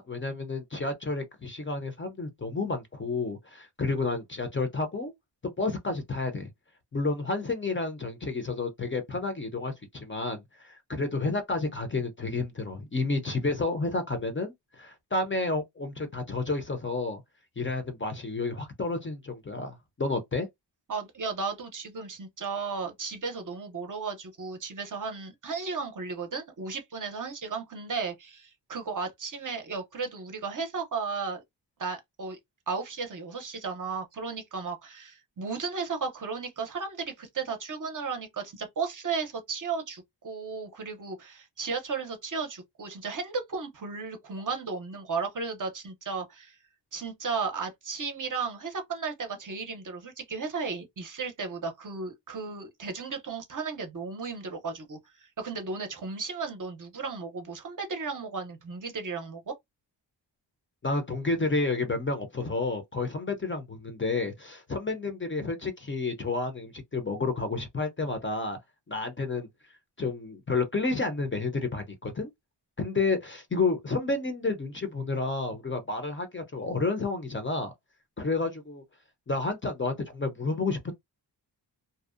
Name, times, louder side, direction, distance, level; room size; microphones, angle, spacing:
voice 1, 0.0-5.1 5.6-6.5 6.9-17.2 17.6-20.5 60.8-68.6 68.9-69.5 70.0-72.3 72.8-77.7 78.2-78.8 79.3-80.9, left 3 dB, 25° left, 0.5 m, -30 dB
voice 2, 20.9-31.4 31.8-32.4 32.7-46.6 46.9-59.5, right 4 dB, 45° right, 0.6 m, -35 dB
2.6 x 2.0 x 2.4 m
wide cardioid pair, 125°, 44 cm